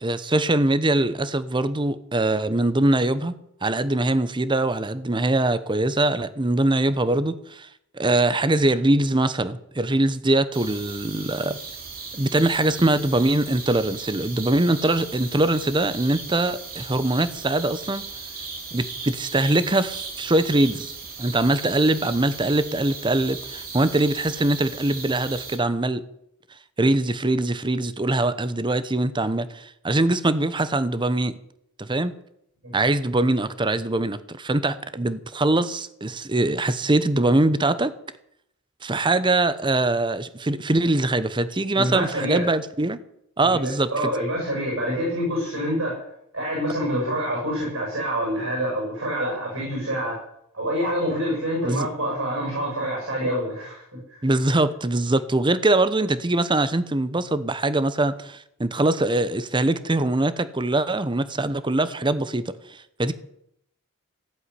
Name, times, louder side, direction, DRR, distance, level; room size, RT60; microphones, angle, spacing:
voice 1, 0.0-3.3 3.6-7.7 7.9-11.6 12.1-18.0 18.7-20.9 21.2-26.0 26.8-31.3 31.8-32.1 32.7-37.9 38.8-43.0 43.4-44.1 51.6-51.9 54.2-63.1, right 2 dB, 20° right, 14 dB, 0.8 m, -22 dB
sound 1, 10.5-25.6, right 4 dB, 40° right, 3.5 m, -37 dB
voice 2, 41.8-42.5 43.5-43.6 43.9-45.9 46.3-50.2 50.5-53.8, equal, 65° right, -2 dB, 7.2 m, -26 dB
15.5 x 8.1 x 9.8 m, 0.76 s
head